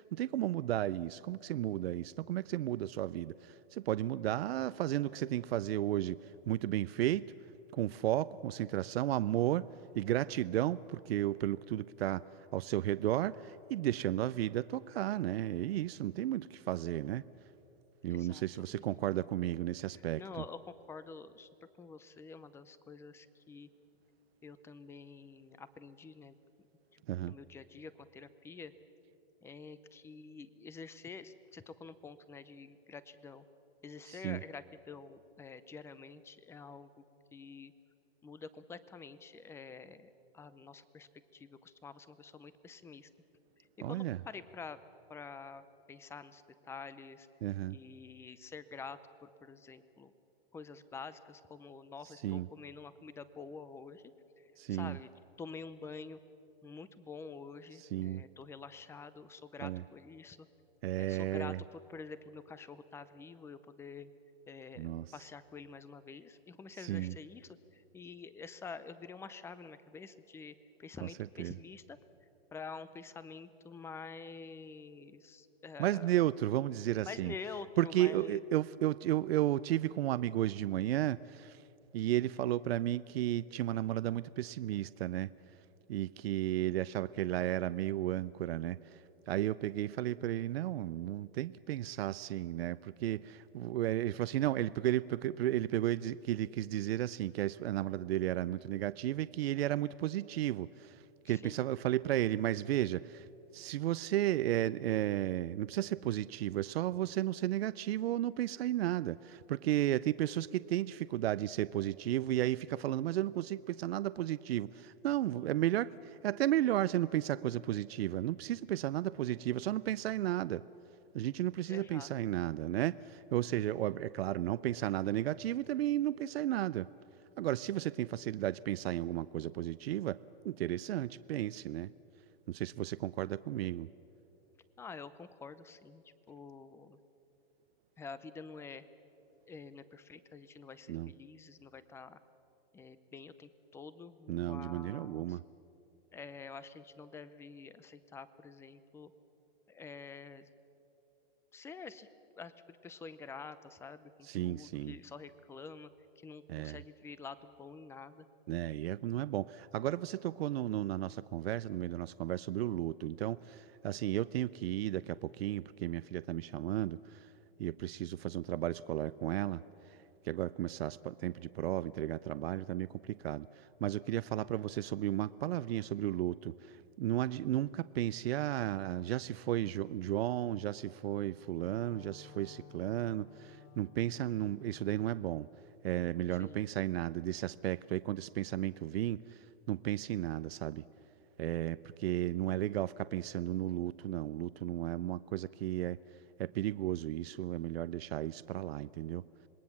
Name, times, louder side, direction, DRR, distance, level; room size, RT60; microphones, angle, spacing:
voice 1, 0.0-7.3 7.7-9.7 9.9-17.3 18.0-20.2 27.1-27.3 34.1-34.4 43.8-44.2 47.4-47.8 52.2-52.5 54.6-55.0 57.8-58.2 59.6-59.8 60.8-61.6 64.8-65.0 66.8-67.2 71.0-71.1 71.4-71.5 75.8-77.3 77.8-81.6 81.9-85.3 85.9-103.3 103.5-120.6 121.1-126.9 127.4-130.2 130.4-131.9 132.5-133.9 140.9-141.1 144.3-145.4 154.2-155.0 156.5-156.8 158.5-167.3 167.6-170.0 170.2-185.5 185.8-190.8 191.4-196.0 196.4-199.2, right 13 dB, 85° right, 17 dB, 0.5 m, -33 dB
voice 2, 18.1-19.3 19.9-21.5 21.8-23.7 24.4-26.4 26.9-28.7 29.4-33.4 33.8-37.0 37.3-37.7 38.2-43.1 43.8-44.8 45.1-45.6 45.9-47.3 47.7-50.1 50.5-55.1 55.4-56.2 56.6-60.5 61.0-64.1 64.5-72.0 72.5-76.1 77.0-78.4 101.3-101.6 121.7-122.1 134.8-137.0 138.0-138.9 139.5-142.2 142.7-145.4 146.1-149.1 149.7-150.5 151.5-152.1 152.4-155.9 156.2-158.3 186.3-186.6, left 5 dB, 10° left, 15 dB, 0.6 m, -48 dB
Wind instrument woodwind instrument, 181.1-185.2, left 8 dB, 30° left, 1.0 m, -57 dB
26.5 x 20.5 x 7.3 m, 3.0 s
hypercardioid pair, 150°, 30 cm